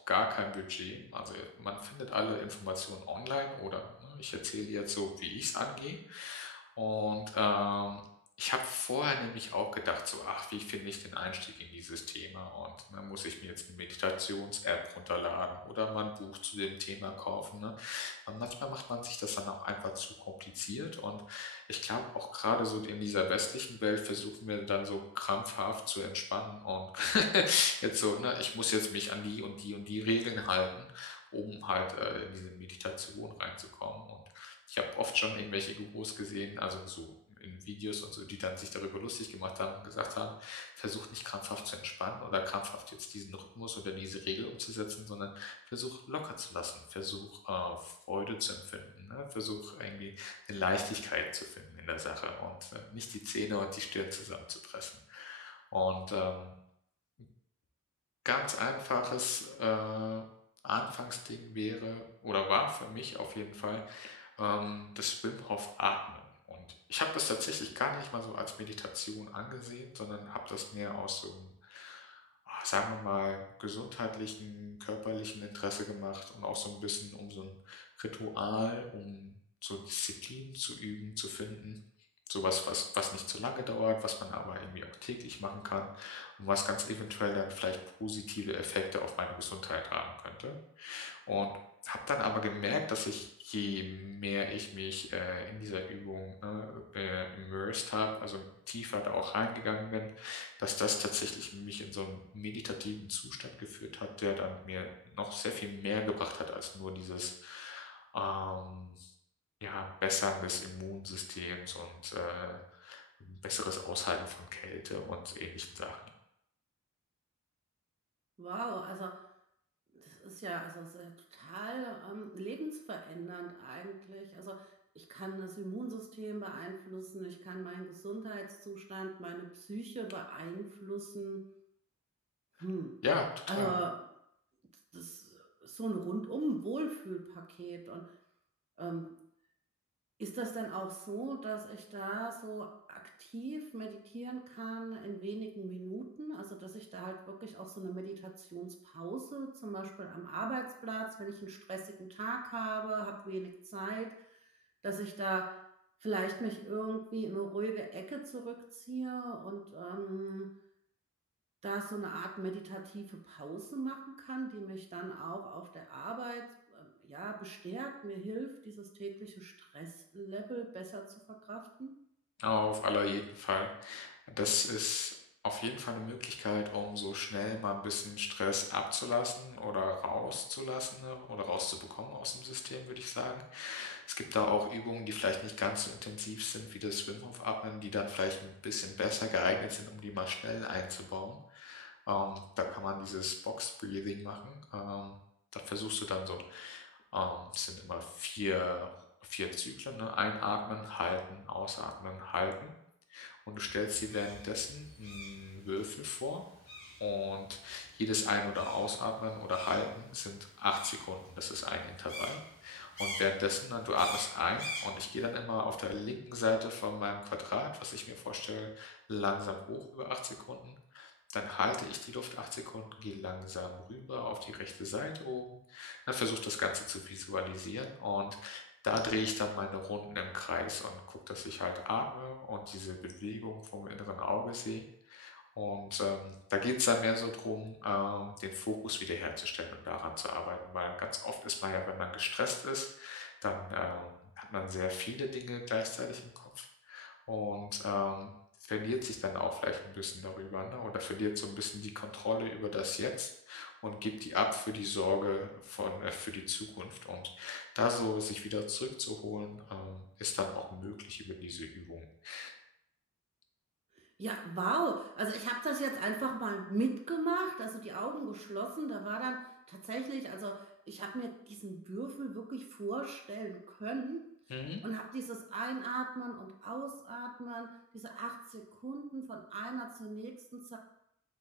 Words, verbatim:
gar kein Budget. Also, man findet alle Informationen online oder, ne, ich erzähle jetzt so, wie ich's angehe. Und, ähm, ich habe vorher nämlich auch gedacht so: „Ach, wie finde ich den Einstieg in dieses Thema?“ Und dann muss ich mir jetzt 'ne Meditations-App runterladen oder mal 'n Buch zu dem Thema kaufen, ne? Und manchmal macht man sich das dann auch einfach zu kompliziert und ich glaube auch grade so in dieser westlichen Welt versuchen wir dann so krampfhaft zu entspannen und jetzt so, ne, ich muss jetzt mich an die und die und die Regeln halten, um halt, äh, in diese Meditation reinzukommen. Und ich habe oft schon irgendwelche Gurus gesehen, also so in Videos und so, die dann sich darüber lustig gemacht haben und gesagt haben: „Versuch nicht krampfhaft zu entspannen oder krampfhaft jetzt diesen Rhythmus oder diese Regel umzusetzen, sondern versuch locker zu lassen. Versuch, äh, Freude zu empfinden, ne? Versuch irgendwie 'ne Leichtigkeit zu finden in der Sache und, äh, nicht die Zähne und die Stirn zusammenzupressen.“ Und, ähm, ganz einfaches, äh, Anfangsding wäre oder war für mich auf jeden Fall, ähm, das Wim Hof Atmen. Und ich habe das tatsächlich gar nicht mal so als Meditation angesehen, sondern habe das mehr aus so 'm, ah, sagen wir mal, gesundheitlichen, körperlichen Interesse gemacht und auch so 'n bisschen um so 'n Ritual, um so Disziplin zu üben, zu finden. So was, was was nicht zu lange dauert, was man aber irgendwie auch täglich machen kann und was ganz eventuell dann vielleicht positive Effekte auf meine Gesundheit haben könnte. Und habe dann aber gemerkt, dass ich, je mehr ich mich, äh, in dieser Übung, ne, äh, immersed habe, also tiefer da auch reingegangen bin, dass das tatsächlich mich in so 'n meditativen Zustand geführt hat, der dann mir noch sehr viel mehr gebracht hat als nur dieses, ähm, ja, Bessern des Immunsystems und, äh, besseres Aushalten von Kälte und ähnlichen Sachen. Wow, also das ist ja also, ist ja total, ähm, lebensverändernd eigentlich. Also, ich kann das Immunsystem beeinflussen, ich kann meinen Gesundheitszustand, meine Psyche beeinflussen. Hm, Ja, total. also, d das ist so 'n Rundum-Wohlfühlpaket und, ähm, ist das dann auch so, dass ich da so aktiv meditieren kann in wenigen Minuten? Also, dass ich da halt wirklich auch so 'ne Meditationspause, zum Beispiel am Arbeitsplatz, wenn ich 'n stressigen Tag habe, habe wenig Zeit, dass ich da vielleicht mich irgendwie in 'ne ruhige Ecke zurückziehe und, ähm, da so 'ne Art meditative Pause machen kann, die mich dann auch auf der Arbeit, ähm, ja, bestärkt, mir hilft, dieses tägliche Stresslevel besser zu verkraften? Auf aller jeden Fall. Das ist auf jeden Fall 'ne Möglichkeit, um so schnell mal 'n bisschen Stress abzulassen oder rauszulassen, ne, oder rauszubekommen aus'm System, würde ich sagen. Es gibt da auch Übungen, die vielleicht nicht ganz so intensiv sind wie das Wim Hof Atmen, die dann vielleicht 'n bisschen besser geeignet sind, um die mal schnell einzubauen. Ähm, da kann man dieses Box Breathing machen. Ähm, da versuchst du dann so ähm, es sind immer vier vier Zyklen, ne? Einatmen, halten, ausatmen, halten. Und du stellst dir währenddessen 'n Würfel vor und jedes Ein oder Ausatmen oder Halten sind acht Sekunden. Das ist ein Intervall. Und währenddessen, ne, du atmest ein und ich gehe dann immer auf der linken Seite von meinem Quadrat, was ich mir vorstelle, langsam hoch über acht Sekunden. Dann halte ich die Luft acht Sekunden, gehe langsam rüber auf die rechte Seite oben, dann versuche ich das Ganze zu visualisieren und da drehe ich dann meine Runden im Kreis und gucke, dass ich halt atme und diese Bewegung vom inneren Auge sehe. Und, ähm, da geht's dann mehr so drum, ähm, den Fokus wiederherzustellen und daran zu arbeiten, weil ganz oft ist man ja, wenn man gestresst ist, dann, ähm, hat man sehr viele Dinge gleichzeitig im Kopf und, ähm, verliert sich dann auch vielleicht 'n bisschen darüber, ne, oder verliert so 'n bisschen die Kontrolle über das Jetzt und gibt die ab für die Sorge von äh, für die Zukunft. Und da so sich wieder zurückzuholen, ähm, ist dann auch möglich über diese Übung. Ja, wow. Also, ich habe das jetzt einfach mal mitgemacht, also, die Augen geschlossen. Da war dann tatsächlich also, ich habe mir diesen Würfel wirklich vorstellen können Mhm. und habe dieses Einatmen und Ausatmen, diese acht Sekunden von einer zur nächsten Za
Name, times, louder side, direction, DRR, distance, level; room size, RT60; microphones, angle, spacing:
voice 1, 0.1-8.0 8.4-20.1 20.4-37.1 37.4-56.5 58.2-60.3 60.6-66.2 66.5-72.2 72.5-79.3 79.6-81.8 82.3-91.5 91.8-109.1 109.6-116.0 133.0-133.7 172.4-175.1 175.4-195.2 195.5-198.9 199.3-202.7 203.1-206.4 207.0-234.8 235.1-248.3 248.7-262.5 274.5-274.8, left 4 dB, 80° left, 6 dB, 0.5 m, -36 dB
voice 2, 118.4-119.2 119.9-131.5 132.6-133.0 133.5-134.0 134.9-138.1 138.8-139.3 140.2-154.2 154.8-155.6 156.0-160.6 161.6-171.9 264.2-274.3 274.8-280.8, right 3 dB, 30° right, 4 dB, 0.3 m, -39 dB
sound 1, 203.6-215.3, left 1 dB, 35° left, 1.3 m, -47 dB
2.6 x 2.5 x 3.8 m, 0.74 s
head